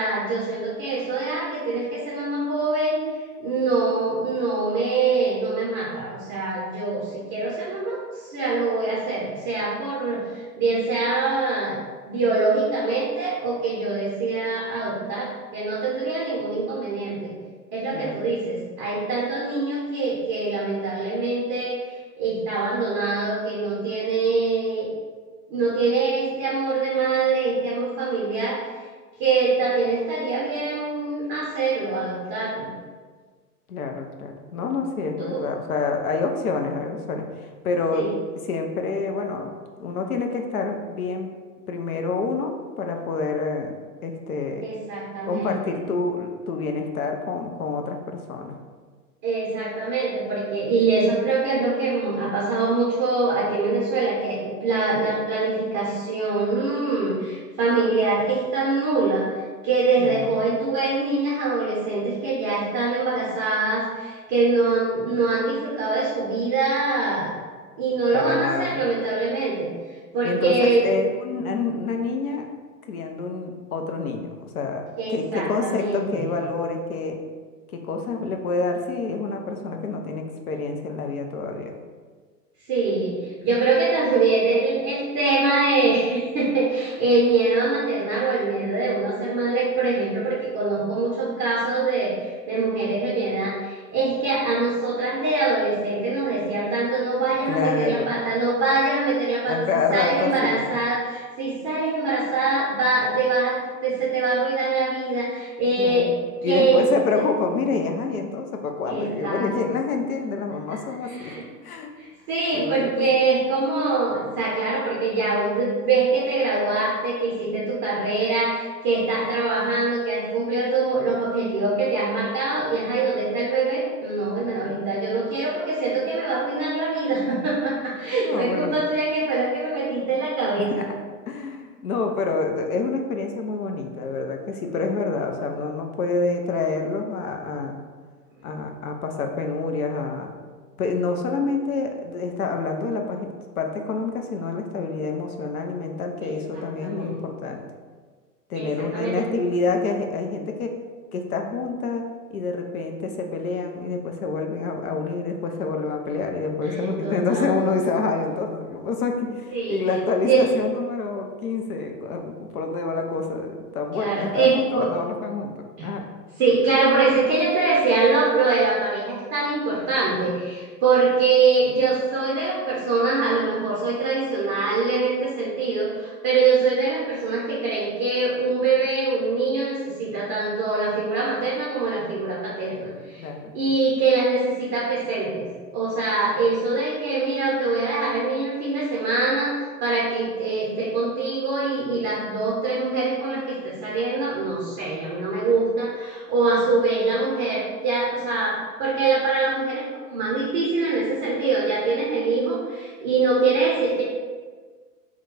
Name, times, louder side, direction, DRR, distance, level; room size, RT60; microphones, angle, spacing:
voice 1, 0.0-3.0 3.4-11.8 12.1-17.3 17.7-24.9 25.5-28.6 29.2-32.7 35.2-35.5 37.9-38.1 44.6-45.8 49.2-59.3 59.6-67.4 67.8-69.7 70.1-70.9 75.0-76.3 82.7-106.1 106.4-106.8 107.1-107.2 108.9-109.5 110.7-110.8 111.0-111.4 112.0-130.9 146.2-147.2 148.5-149.2 156.6-157.7 159.5-159.8 160.2-160.5 163.9-164.9 165.8-165.9 166.4-183.3 183.5-185.5 185.7-199.9 200.1-204.0, right 3 dB, 25° right, -5 dB, 0.7 m, -24 dB
voice 2, 33.7-38.1 38.4-39.5 39.8-41.3 41.7-43.8 44.0-44.7 45.3-48.6 60.0-60.4 68.1-68.8 70.2-72.5 72.9-77.2 77.7-81.7 97.5-98.2 99.5-100.7 105.8-106.2 106.4-111.3 111.6-111.9 112.5-113.1 124.6-124.7 128.2-128.8 130.7-130.8 131.3-137.8 138.4-140.3 140.8-143.3 143.6-147.6 148.5-150.7 151.1-152.0 152.3-165.5 165.8-166.1 183.2-183.6, left 4 dB, 65° left, 4 dB, 0.6 m, -27 dB
2.9 x 2.2 x 3.7 m, 1.5 s
figure-of-eight pair, 110°, 48 cm